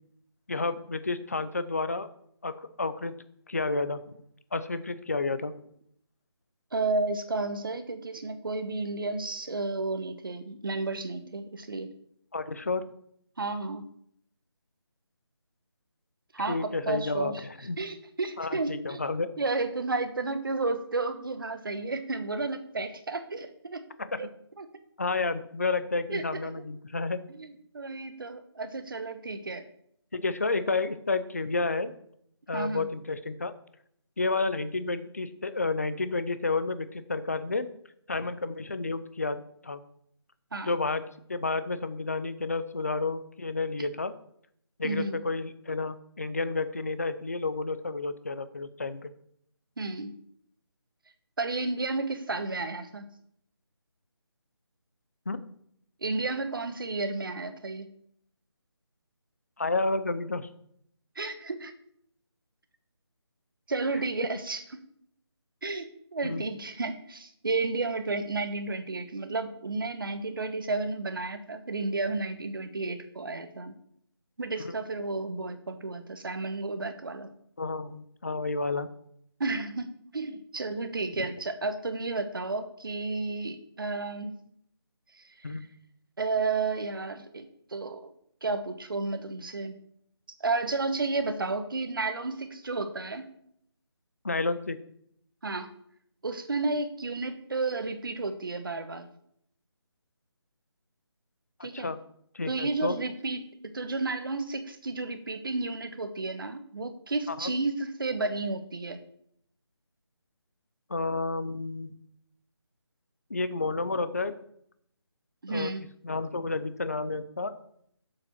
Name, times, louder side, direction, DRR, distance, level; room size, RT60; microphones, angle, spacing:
voice 1, 0.5-2.1 2.4-3.2 3.5-4.1 4.5-5.5 12.3-12.9 16.5-17.8 18.4-19.3 24.0-24.3 25.0-27.3 30.1-31.9 32.5-33.5 34.2-37.7 38.1-39.8 40.6-44.1 44.8-49.1 55.3-55.4 59.6-60.5 63.9-64.0 66.2-66.4 77.6-78.9 81.2-81.3 85.4-85.6 94.2-94.8 101.6-102.0 102.3-103.0 107.3-107.5 110.9-111.9 113.3-114.4 115.5-115.7 116.0-117.5, left 3 dB, 35° left, 13 dB, 0.5 m, -31 dB
voice 2, 6.7-11.9 13.4-13.8 16.3-17.4 17.8-19.0 19.4-23.8 24.2-24.3 24.6-24.7 26.1-26.2 27.4-29.6 32.5-32.8 40.5-40.7 44.8-45.2 49.8-50.1 51.4-53.0 56.0-57.9 61.2-61.7 63.7-64.6 65.6-73.7 74.4-77.3 79.4-84.4 86.2-88.1 88.4-89.7 90.4-93.2 95.4-95.7 96.2-99.1 101.6-101.9 102.5-109.0 115.4-115.8, right 3 dB, 50° right, 9 dB, 1.0 m, -32 dB
7.1 x 5.3 x 6.5 m, 0.70 s
figure-of-eight pair, 175°, 14 cm